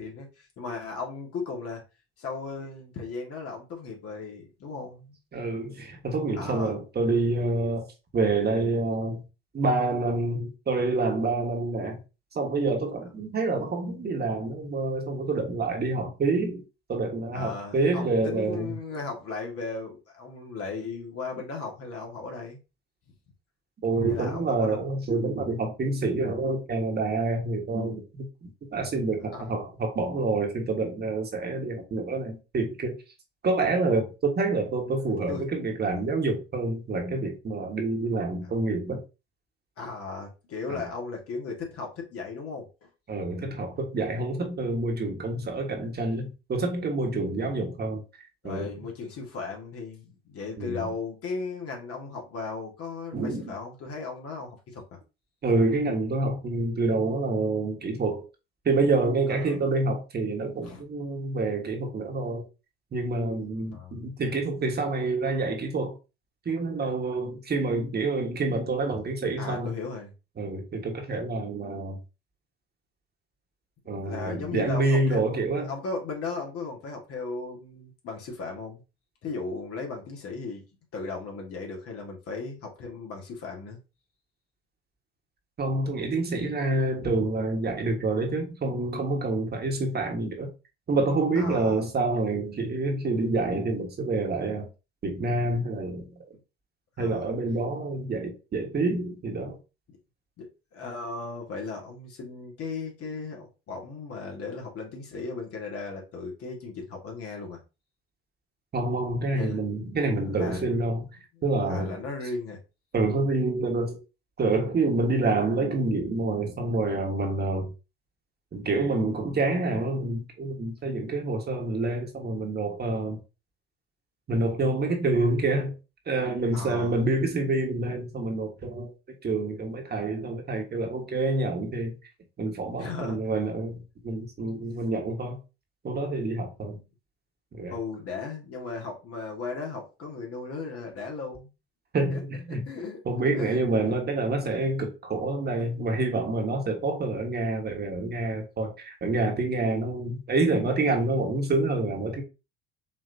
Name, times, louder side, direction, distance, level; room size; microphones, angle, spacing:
voice 1, 0.0-1.8 2.2-5.2 6.4-6.7 17.3-22.6 24.1-24.9 29.3-29.5 35.3-35.5 39.8-42.9 48.4-54.8 59.3-59.6 60.6-60.8 63.7-64.0 69.4-70.1 74.0-78.8 79.2-80.6 80.9-83.8 91.4-91.8 97.0-97.3 100.4-107.6 109.3-109.6 110.3-110.8 111.7-112.6 126.5-127.0 132.8-133.2 134.6-134.9 136.7-136.8 137.7-141.5 142.1-142.2 142.5-143.0 143.3-143.9, left 4 dB, 50° left, 1.8 m, -36 dB
voice 2, 5.3-7.9 8.1-9.2 9.5-12.0 12.3-16.6 16.9-18.7 23.8-32.9 33.4-39.0 40.7-40.8 43.1-48.0 48.4-48.7 50.6-50.8 53.1-53.5 55.4-58.2 58.6-62.4 62.9-65.9 66.4-69.7 70.4-72.0 73.9-75.7 85.6-90.5 90.9-94.7 95.0-96.1 97.0-99.6 108.7-111.0 111.4-112.0 112.9-114.0 114.4-117.7 118.5-123.2 124.3-125.7 126.1-128.9 129.2-132.0 132.4-135.4 135.8-136.8 137.5-137.7 141.9-142.6 143.0-152.2, right 2 dB, 35° right, 1.4 m, -27 dB
5.4 x 3.1 x 2.7 m
hypercardioid pair, 60°, 30 cm